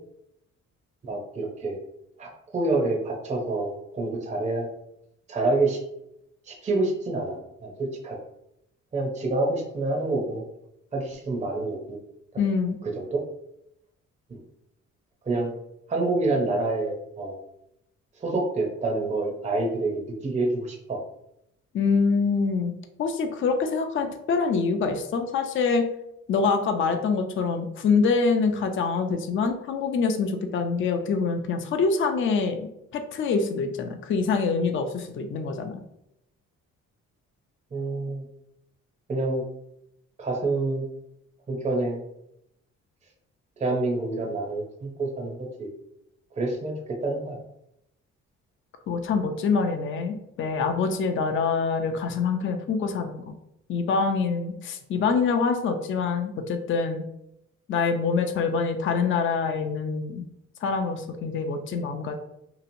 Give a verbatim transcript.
막 이렇게 학구열에 받쳐서 공부 잘해, 잘하게 시, 시키고 싶진 않아. 솔직하게. 그냥 지가 하고 싶으면 하는 거고, 하기 싫으면 마는 거고, 음. 그 정도? 그냥 한국이란 나라에 어, 소속됐다는 걸 아이들에게 느끼게 해주고 싶어. 음, 혹시 그렇게 생각하는 특별한 이유가 있어? 사실 너가 아까 말했던 것처럼 군대는 가지 않아도 되지만 한국인이었으면 좋겠다는 게 어떻게 보면 그냥 서류상의 팩트일 수도 있잖아. 그 이상의 의미가 없을 수도 있는 거잖아. 음, 그냥 가슴 한켠에 대한민국이란 나라를 품고 사는 거지. 그랬으면 좋겠다는 거야. 그거 참 멋진 말이네. 내 아버지의 나라를 가슴 한켠에 품고 사는 거. 이방인, 이방인이라고 할 수는 없지만 어쨌든 나의 몸의 절반이 다른 나라에 있는 사람으로서 굉장히 멋진 마음 같,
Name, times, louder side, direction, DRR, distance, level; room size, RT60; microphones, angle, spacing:
voice 1, 1.0-1.8 2.2-4.7 5.3-5.8 6.5-8.2 8.9-10.4 10.9-12.0 12.8-13.2 14.3-14.4 15.3-15.5 15.9-17.4 18.2-21.0 37.7-38.3 39.1-39.4 40.2-40.8 41.5-42.0 43.6-45.7 46.3-47.4, right 2 dB, 25° right, 1 dB, 0.6 m, -27 dB
voice 2, 12.4-12.8 21.7-22.7 23.0-25.9 26.3-35.8 48.9-53.3 53.7-57.0 57.7-60.2 60.6-62.2, left 5 dB, 45° left, 6 dB, 0.4 m, -25 dB
2.9 x 2.4 x 2.6 m, 0.80 s
cardioid pair, 90°, 30 cm